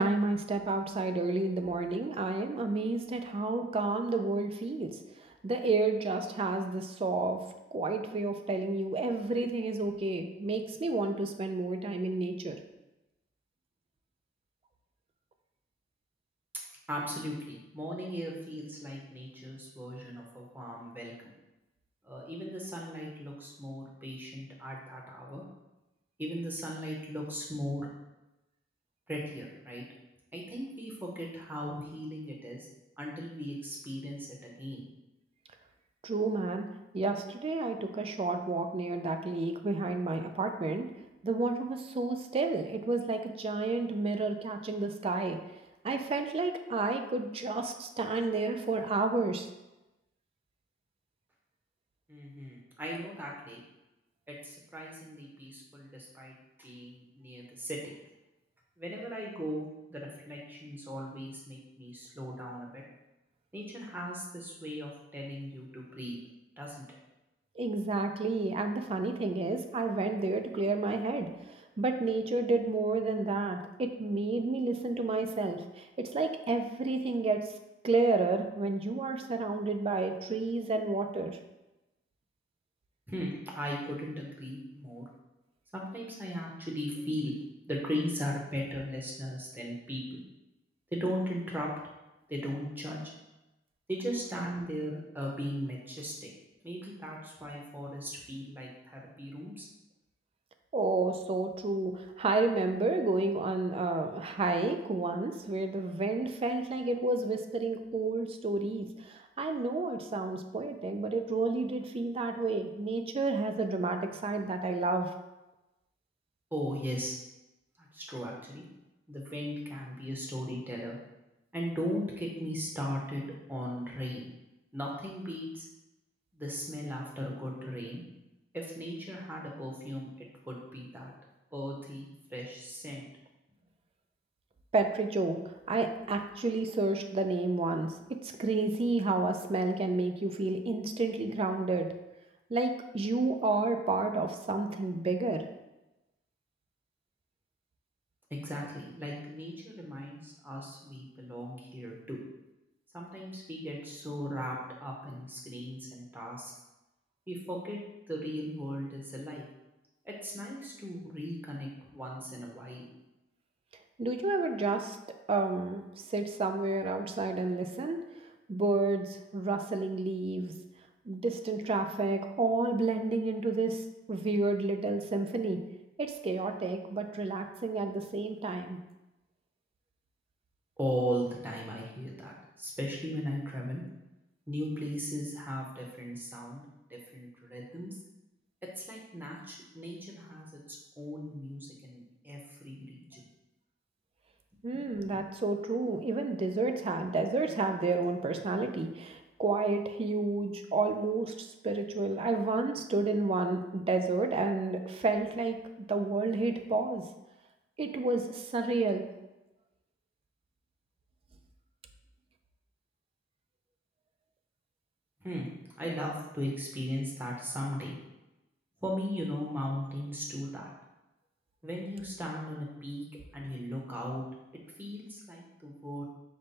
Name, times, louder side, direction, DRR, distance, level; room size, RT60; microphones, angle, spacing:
voice 1, 0.0-7.4 7.7-12.6 36.0-36.7 36.9-40.9 41.2-45.4 45.8-49.5 67.6-77.5 77.8-81.4 100.7-115.1 134.7-135.4 135.7-141.9 142.5-145.5 164.0-165.0 165.3-165.8 166.1-168.0 168.5-170.5 171.1-175.6 176.0-178.8 194.6-207.0 207.8-209.1, right 3 dB, 35° right, 7 dB, 0.3 m, -31 dB
voice 2, 16.9-21.3 22.0-25.4 26.2-27.9 29.1-29.8 30.3-32.7 33.0-34.9 52.1-53.6 54.3-57.9 58.8-62.8 63.5-66.2 66.6-67.0 83.1-85.0 85.7-87.3 87.7-90.2 90.9-91.7 92.3-93.0 93.9-96.3 96.6-99.6 116.5-117.2 117.8-118.6 119.1-121.0 121.5-124.3 124.7-125.7 126.3-128.0 128.5-130.1 130.5-131.1 131.5-133.0 148.3-152.2 152.9-156.5 157.3-157.8 158.1-159.5 160.0-162.8 180.8-183.8 184.5-186.6 186.9-187.9 188.8-193.3 215.2-215.5 215.8-218.0 218.8-220.7 221.6-223.0 223.3-224.2 224.8-226.0, equal, 10° right, -2 dB, 0.8 m, -38 dB
5.2 x 2.2 x 4.0 m, 0.98 s
head